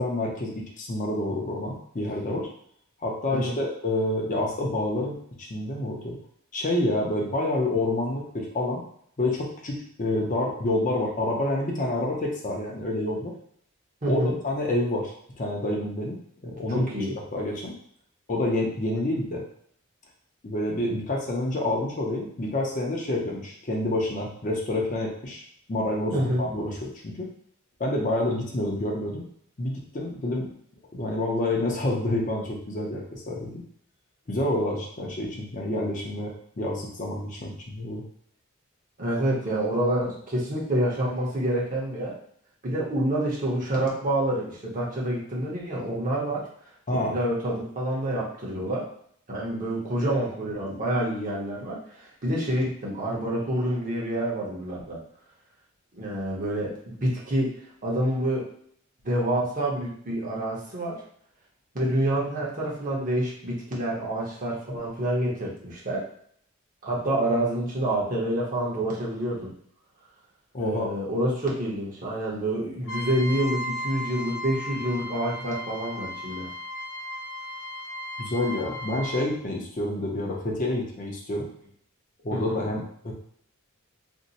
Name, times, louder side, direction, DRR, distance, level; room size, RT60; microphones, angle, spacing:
voice 1, 0.0-2.5 3.0-6.1 6.5-8.8 9.2-13.3 14.1-16.9 17.3-17.7 18.3-19.4 20.4-25.4 25.7-27.3 27.8-29.2 29.6-30.5 30.9-33.6 34.3-38.0 46.9-47.2 70.5-70.9 78.2-81.5 82.2-83.1, left 1 dB, 35° left, -1 dB, 0.6 m, -28 dB
voice 2, 14.0-14.4 16.7-17.2 26.1-26.4 39.0-42.2 42.6-46.4 47.1-48.8 49.3-55.0 55.9-57.5 57.8-58.5 59.0-61.0 61.7-66.0 66.8-69.5 70.6-76.5 82.3-82.6, right 1 dB, 40° right, -4 dB, 0.9 m, -27 dB
Trumpet, 72.9-79.3, equal, 70° left, 0.7 m, -36 dB
2.6 x 2.1 x 4.0 m, 0.64 s
head